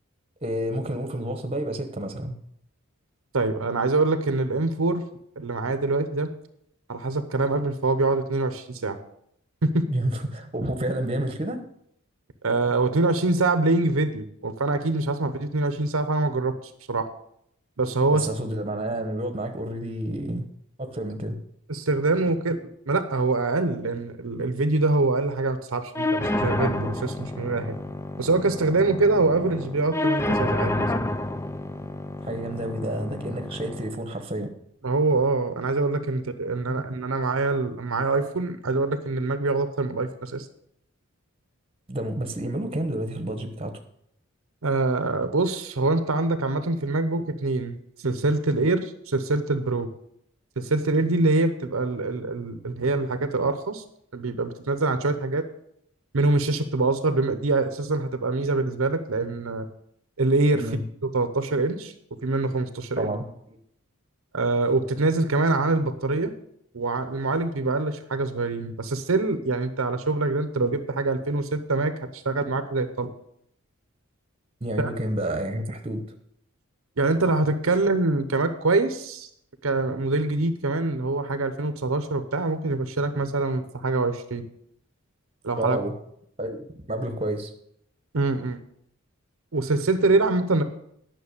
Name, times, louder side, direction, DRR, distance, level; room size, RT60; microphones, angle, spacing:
voice 1, 0.4-2.3 9.9-11.6 18.1-20.5 20.8-21.4 32.2-34.5 36.1-36.2 36.6-36.8 41.9-43.8 60.5-60.8 63.0-63.3 74.6-76.0 85.6-85.9 86.4-87.5, right 1 dB, 25° right, 6 dB, 1.0 m, -29 dB
voice 2, 3.3-5.0 5.4-6.3 6.9-9.0 9.6-9.8 12.4-16.5 16.9-17.1 17.8-18.3 21.7-22.6 22.9-27.8 28.2-31.0 34.8-40.5 44.6-49.9 50.6-53.8 54.1-55.4 56.1-59.7 60.2-60.7 61.1-61.9 62.2-63.1 64.3-66.3 66.7-73.1 74.8-74.9 77.0-79.3 79.6-84.5 85.4-85.8 88.1-88.6 89.5-90.6, right 3 dB, 75° right, 10 dB, 0.8 m, -24 dB
sound 1, 25.9-33.9, left 1 dB, 15° left, 0.3 m, -29 dB
9.7 x 6.0 x 6.6 m, 0.72 s
head